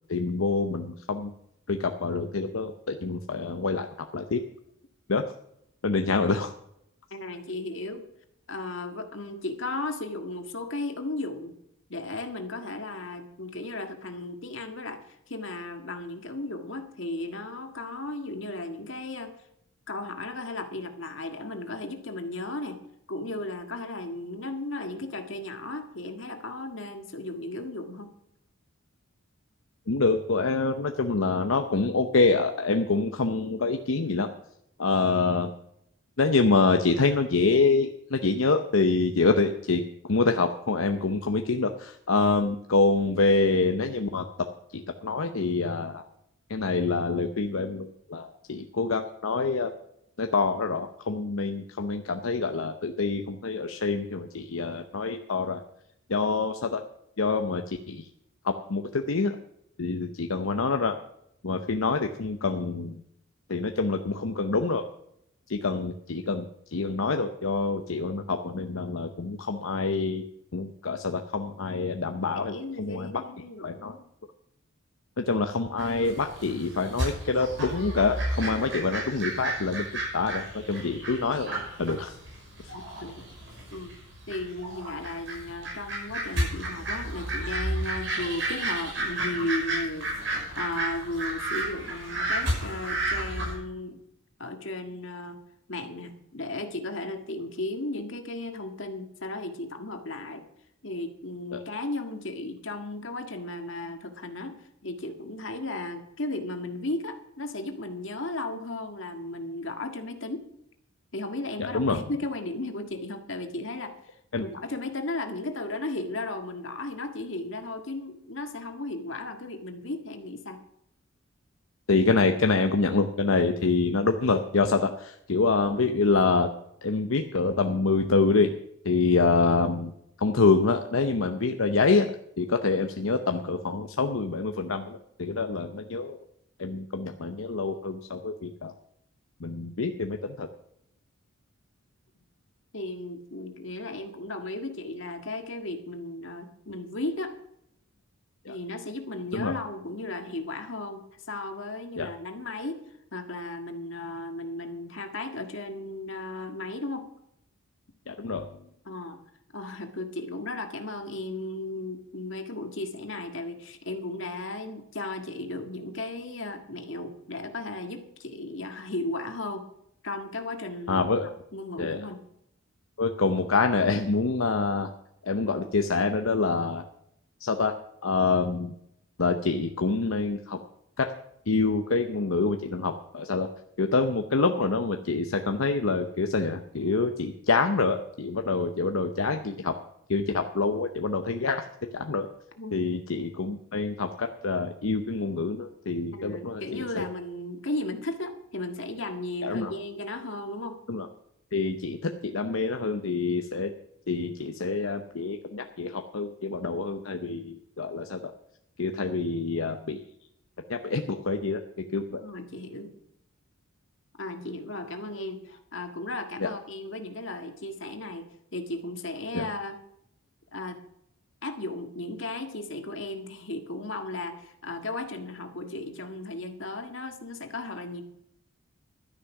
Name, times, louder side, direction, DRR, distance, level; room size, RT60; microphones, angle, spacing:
voice 1, 0.1-1.3 1.7-4.4 5.1-5.2 5.8-6.5 29.9-34.3 34.8-35.5 36.2-39.8 40.1-44.2 44.7-46.0 46.5-49.7 50.2-55.6 56.1-56.8 57.2-58.1 58.4-59.4 59.8-61.0 61.4-63.0 63.5-64.8 65.5-70.2 70.5-73.2 73.6-73.9 75.2-79.9 80.1-81.5 81.8-82.1 82.6-82.7 101.5-101.6 111.6-112.0 114.3-114.4 121.9-126.5 126.8-128.6 128.8-136.2 136.6-138.7 139.4-140.5 148.5-148.6 149.3-149.5 152.0-152.1 158.1-158.5 170.9-171.3 171.8-172.0 173.0-174.9 175.2-176.8 177.4-177.7 178.0-178.7 179.2-180.6 181.0-181.1 181.5-183.5 183.8-189.7 190.1-191.6 191.9-192.3 192.7-197.0 199.4-199.7 200.9-201.1 201.5-203.7 204.1-208.3 208.8-210.0 210.7-211.6 211.9-212.2 216.4-216.5 219.3-219.5, left 4 dB, 90° left, 6 dB, 0.8 m, -26 dB
voice 2, 7.1-8.0 8.5-11.5 11.9-19.3 19.9-22.8 23.1-28.1 72.3-74.1 82.7-83.3 83.7-84.0 84.3-94.0 94.4-95.4 95.7-100.4 100.8-110.5 111.1-120.6 135.4-135.5 142.7-147.4 148.5-152.8 153.1-157.1 158.9-159.2 159.5-169.6 170.0-171.1 171.5-172.2 192.6-192.8 196.1-200.8 212.2-212.9 214.2-219.8 220.5-220.8 221.4-228.0, left 2 dB, 70° left, 6 dB, 1.7 m, -35 dB
sound 1, 75.8-93.6, right 1 dB, 65° right, 6.0 m, -32 dB
12.5 x 10.0 x 6.0 m, 0.75 s
head